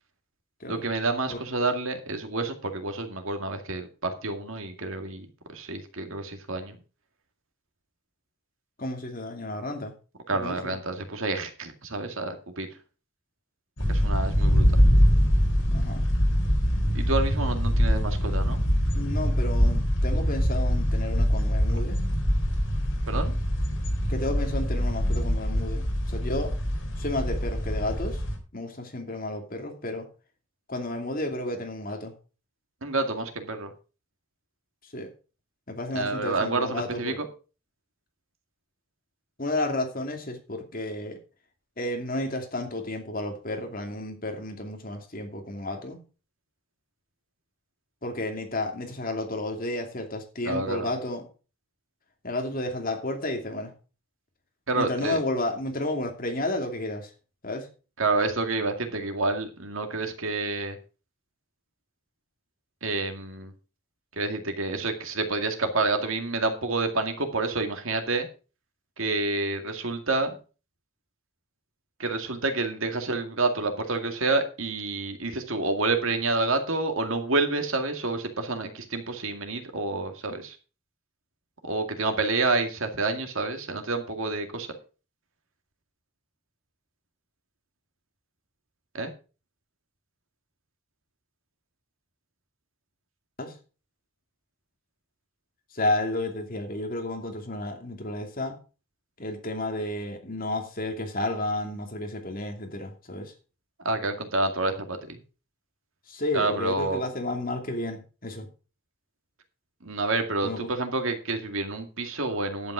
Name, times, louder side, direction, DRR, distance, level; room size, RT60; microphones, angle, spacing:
voice 1, 0.7-6.8 10.3-12.7 13.9-14.8 16.9-18.6 23.1-23.4 32.8-33.7 35.9-37.3 50.4-50.9 54.7-55.2 58.0-60.8 62.8-63.5 64.2-68.3 69.0-70.4 72.0-80.6 81.6-84.7 88.9-89.1 103.8-105.2 106.3-107.0 109.8-112.7, right 3 dB, 70° right, 6 dB, 2.1 m, -28 dB
voice 2, 8.8-9.9 10.3-10.8 15.7-16.0 18.9-22.0 24.1-26.5 27.0-28.2 28.5-30.1 30.7-32.1 34.9-35.1 35.7-37.2 39.4-41.2 41.8-46.0 48.0-51.2 52.2-53.7 54.8-57.1 57.4-57.7 93.4-93.5 95.7-98.6 99.2-103.3 106.1-108.5 110.4-110.7, left 1 dB, 40° left, 3 dB, 2.6 m, -32 dB
sound 1, 13.8-28.4, equal, 60° left, 4.4 m, -24 dB
11.0 x 9.0 x 4.8 m, 0.34 s
head